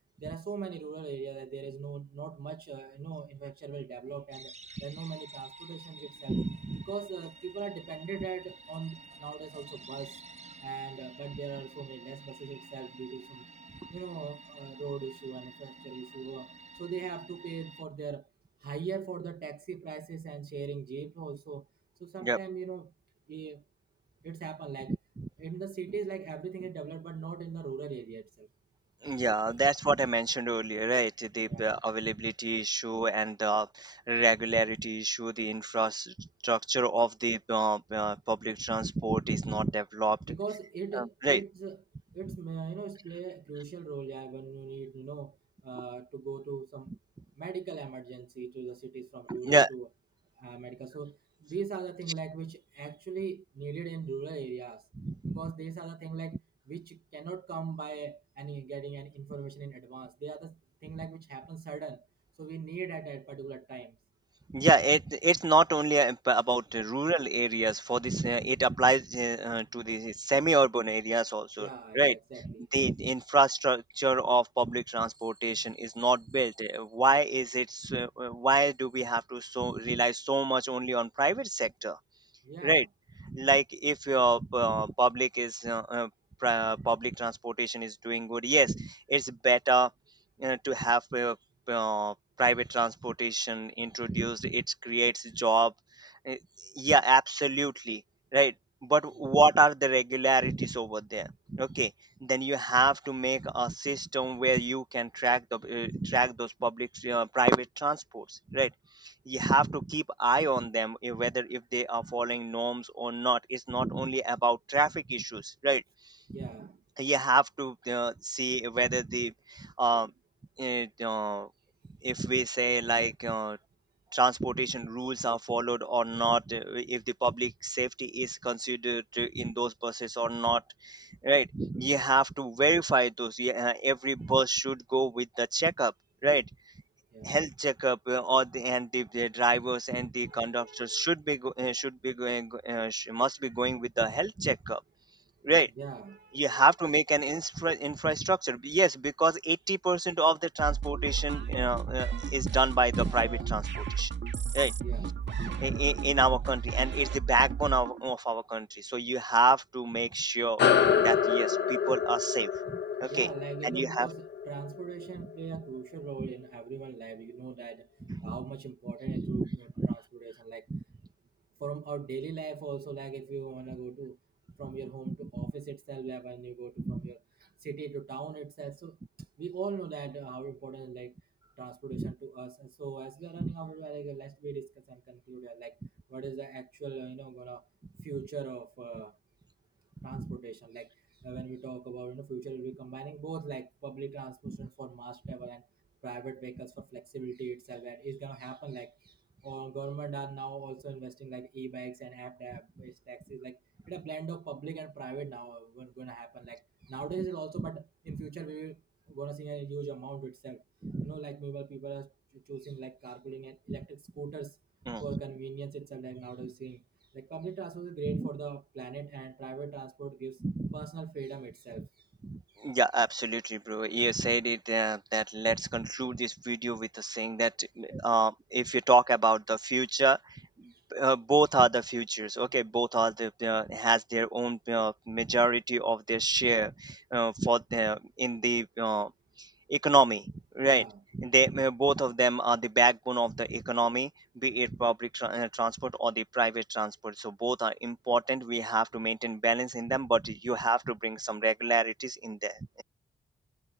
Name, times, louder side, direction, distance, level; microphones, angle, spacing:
voice 1, 0.2-4.5 4.8-6.4 6.9-10.2 10.6-13.4 13.9-16.5 16.8-18.3 18.6-21.7 22.0-22.9 23.3-23.6 24.2-25.0 25.4-28.5 29.0-29.6 30.8-30.9 31.5-31.7 40.3-41.8 42.1-45.4 45.6-46.9 47.4-49.9 50.4-54.9 55.2-56.4 56.7-62.1 62.4-63.9 70.0-70.3 71.6-72.7 82.5-82.9 99.2-99.3 116.3-116.8 134.3-134.4 137.1-137.4 140.3-141.1 145.8-146.7 154.8-155.1 163.1-167.9 168.2-170.7 171.6-174.2 174.6-179.0 179.4-181.1 181.6-185.8 186.1-187.7 188.0-189.2 190.0-195.7 196.0-199.2 199.4-203.6 203.9-208.8 209.1-210.6 211.0-214.6 215.0-220.4 220.7-222.1 222.5-222.7 230.7-230.8 240.7-241.0, right 6 dB, 60° right, 1.6 m, -41 dB
sound 1, 4.3-17.8, right 3 dB, 40° right, 7.0 m, -50 dB
voice 2, 6.3-6.8 22.2-22.4 29.0-40.4 40.9-41.4 49.3-49.7 55.0-55.4 64.5-71.7 71.9-72.1 72.4-82.0 82.6-82.9 83.2-86.1 86.4-89.9 90.4-91.4 91.7-95.7 96.0-98.0 98.3-98.5 98.8-101.9 102.2-108.7 109.0-115.8 116.4-116.5 117.0-120.1 120.6-121.5 122.0-123.6 124.1-135.9 136.2-136.4 137.2-144.8 145.4-145.7 146.3-154.1 154.5-154.7 155.4-163.3 163.6-164.1 166.2-166.3 168.1-168.3 169.1-169.5 169.8-169.9 170.7-170.8 175.1-175.5 176.9-177.0 181.9-182.1 183.4-183.5 190.1-190.4 194.5-194.6 210.8-211.1 213.7-213.8 214.9-215.2 218.1-218.3 220.4-220.7 222.2-230.4 230.9-239.1 239.4-240.8 241.2-244.1 244.4-252.8, right 3 dB, 20° right, 0.9 m, -28 dB
sound 2, 150.6-158.0, right 7 dB, 85° right, 1.8 m, -33 dB
sound 3, 160.6-165.4, left 8 dB, 75° left, 1.1 m, -27 dB
wide cardioid pair, 105°, 18 cm